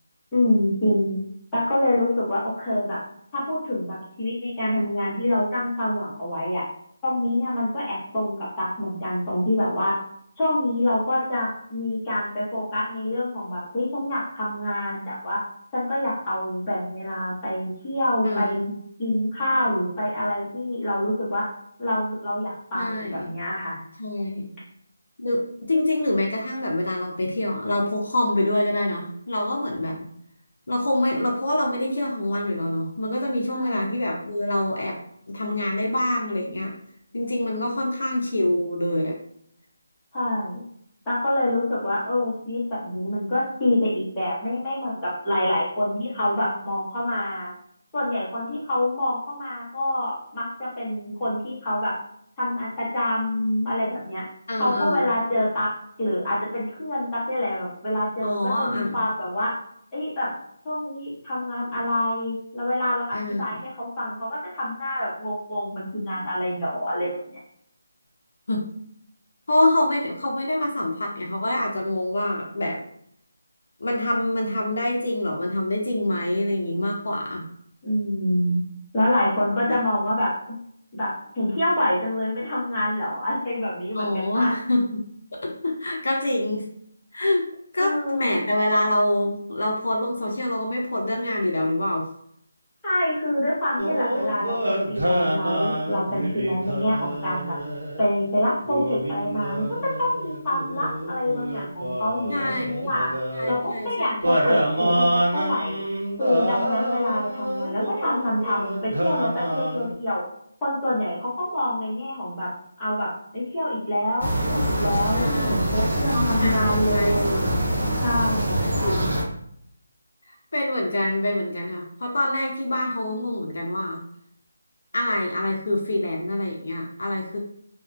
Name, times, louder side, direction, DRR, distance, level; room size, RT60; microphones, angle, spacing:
voice 1, 0.3-1.2 1.5-3.0 3.3-6.6 7.0-10.0 10.4-15.4 15.7-18.7 19.0-21.5 21.8-23.8 33.5-33.8 40.1-40.6 41.1-47.5 47.9-51.9 52.4-54.3 54.6-55.7 56.0-59.5 59.9-60.3 60.6-67.4 77.8-78.6 78.9-80.6 80.9-84.5 87.8-88.4 92.8-97.6 98.0-103.1 103.4-105.8 106.2-110.2 110.6-112.5 112.8-117.4 118.0-119.2, left 1 dB, 5° left, -12 dB, 0.6 m, -26 dB
voice 2, 18.2-18.7 22.7-23.3 24.0-24.5 25.2-30.1 30.7-35.0 35.3-36.7 37.1-39.2 54.5-55.1 58.2-59.0 63.1-63.5 68.5-68.7 69.5-72.8 73.8-77.4 79.7-79.8 83.9-85.0 85.3-86.7 87.1-87.5 87.7-92.1 102.3-102.9 103.3-104.2 115.1-115.8 116.1-117.2 117.8-117.9 118.6-119.0 120.3-124.0 124.9-127.4, left 1 dB, 50° left, -1 dB, 0.5 m, -25 dB
sound 1, 93.8-98.0 98.6-103.6 104.2-109.9, right 1 dB, 90° right, 0.8 m, -27 dB
sound 2, 114.2-119.2, right 1 dB, 55° right, 0.9 m, -24 dB
2.6 x 2.0 x 2.4 m, 0.68 s
figure-of-eight pair, 180°, 0 cm